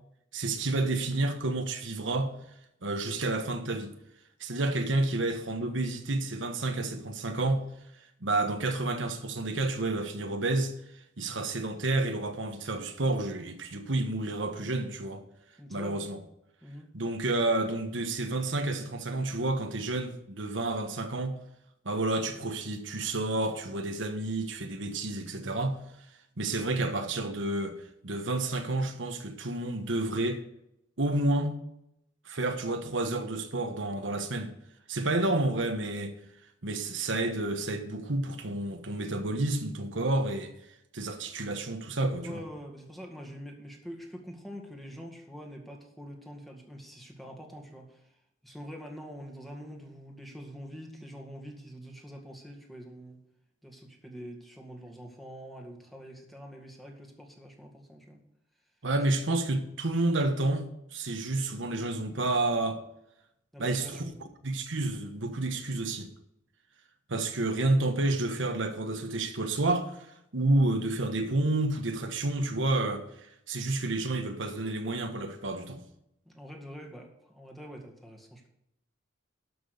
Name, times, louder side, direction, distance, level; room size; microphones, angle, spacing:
voice 1, 0.3-2.3 2.8-3.9 4.4-7.6 8.2-10.7 11.2-15.2 15.7-16.2 16.9-21.4 21.8-25.8 26.4-27.8 28.0-30.4 31.0-31.5 32.2-34.5 34.9-36.1 36.6-40.5 40.9-42.4 58.8-62.8 63.6-64.0 64.4-66.1 67.1-70.1 70.3-75.8, right 2 dB, 80° right, 1.3 m, -30 dB
voice 2, 15.6-16.1 16.6-16.9 42.2-48.1 48.4-53.2 53.6-58.2 63.5-64.2 76.3-78.5, equal, ahead, 1.9 m, -45 dB
12.5 x 6.2 x 6.5 m
head